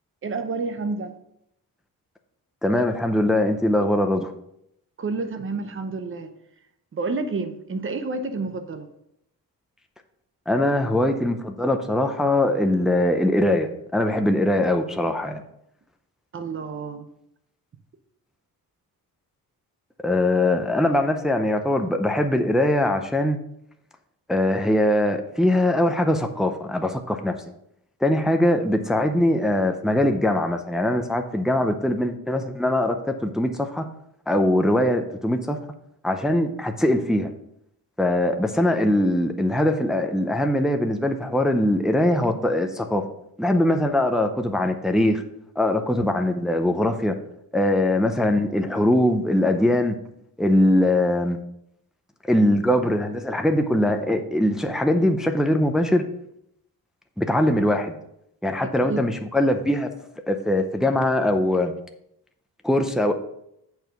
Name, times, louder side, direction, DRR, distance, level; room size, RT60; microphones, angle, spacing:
voice 1, 0.2-1.1 5.0-6.3 6.9-8.9 16.3-17.1 58.8-59.0, right 3 dB, 35° right, 9 dB, 0.8 m, -29 dB
voice 2, 2.6-4.3 10.5-15.4 20.0-23.4 24.3-27.4 28.0-33.9 34.3-35.6 36.0-37.3 38.0-43.0 43.4-45.2 45.6-47.2 47.5-49.9 50.4-51.4 52.3-56.0 57.2-58.0 58.4-59.9 60.3-61.7 62.6-63.1, left 1 dB, ahead, 5 dB, 0.5 m, -21 dB
8.0 x 4.6 x 5.2 m, 0.77 s
wide cardioid pair, 130°, 36 cm